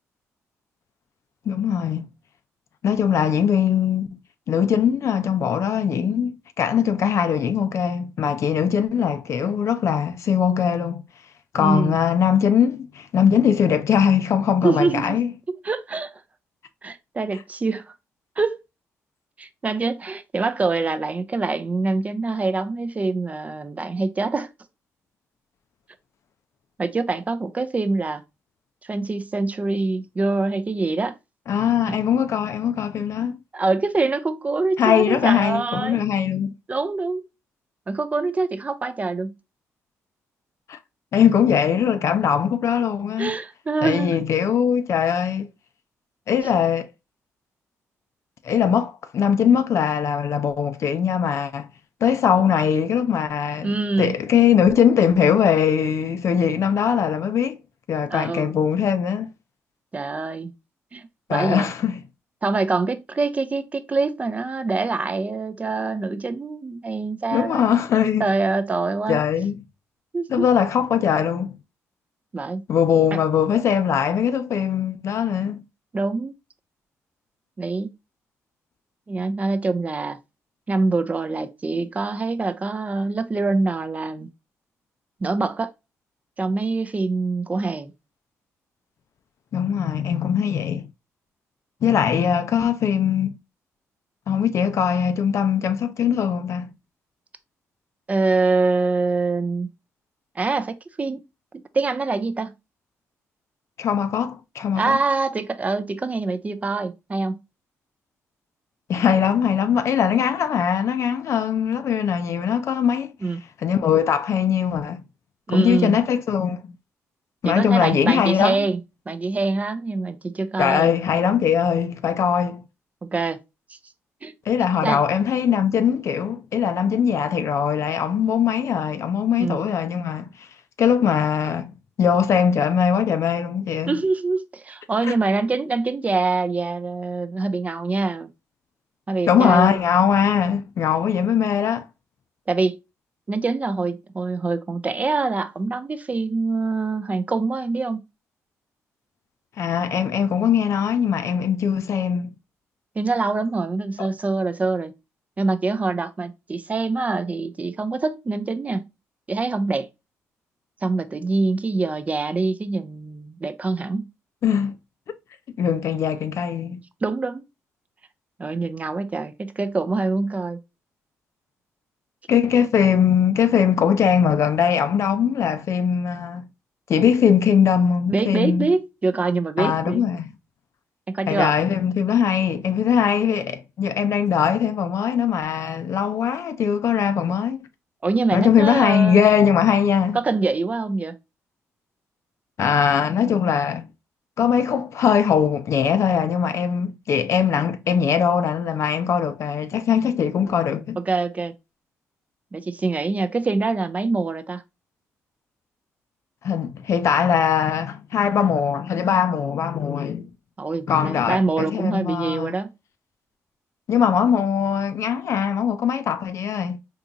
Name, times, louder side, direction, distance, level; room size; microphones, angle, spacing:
voice 1, 1.5-2.0 2.8-4.2 4.5-11.0 11.5-15.3 31.5-33.4 34.8-36.5 40.7-40.8 41.1-43.3 43.8-45.5 46.3-46.9 48.4-51.7 52.0-53.7 54.0-57.6 57.9-59.3 61.3-62.0 67.3-68.3 69.1-69.6 70.3-71.6 72.7-75.6 89.5-90.9 91.8-93.3 94.3-96.7 103.8-105.0 108.9-113.1 113.6-115.0 115.5-116.7 117.4-118.6 120.6-122.6 124.5-130.3 130.8-131.7 132.0-134.0 135.0-135.2 139.3-141.9 149.6-152.3 154.0-154.1 164.4-164.8 165.6-166.8 172.3-176.5 176.9-178.7 179.6-180.3 181.3-187.7 188.3-190.2 192.6-193.9 194.4-201.0 206.4-210.3 210.9-212.5 213.9-216.8, left 8 dB, 60° left, 0.4 m, -21 dB
voice 2, 11.6-12.0 14.6-15.2 15.5-16.2 16.8-17.9 18.4-18.6 19.4-24.5 26.8-28.2 28.8-31.1 33.5-36.1 36.7-37.2 37.9-39.4 43.2-44.2 53.6-54.2 58.1-58.6 59.9-60.5 60.9-61.7 62.4-67.7 68.2-69.2 70.1-70.5 72.3-72.6 73.1-73.2 75.9-76.3 77.6-77.9 79.1-80.2 80.7-84.3 85.2-85.7 86.4-87.9 98.1-99.7 100.4-101.2 101.7-102.6 104.8-107.4 113.2-113.4 115.5-116.0 117.4-118.8 119.1-120.9 123.1-123.4 123.7-123.8 124.2-124.3 124.8-125.0 129.4-129.7 133.9-138.3 139.1-139.8 142.5-142.8 143.3-148.0 153.0-154.9 155.4-158.9 159.3-159.9 160.8-164.1 167.0-167.4 168.4-170.6 178.1-180.1 181.1-181.5 188.0-189.2 190.1-191.2 201.0-201.5 202.5-204.6 210.6-212.7, right 3 dB, 25° right, 0.4 m, -24 dB
3.6 x 2.8 x 2.5 m
cardioid pair, 90°, 6 cm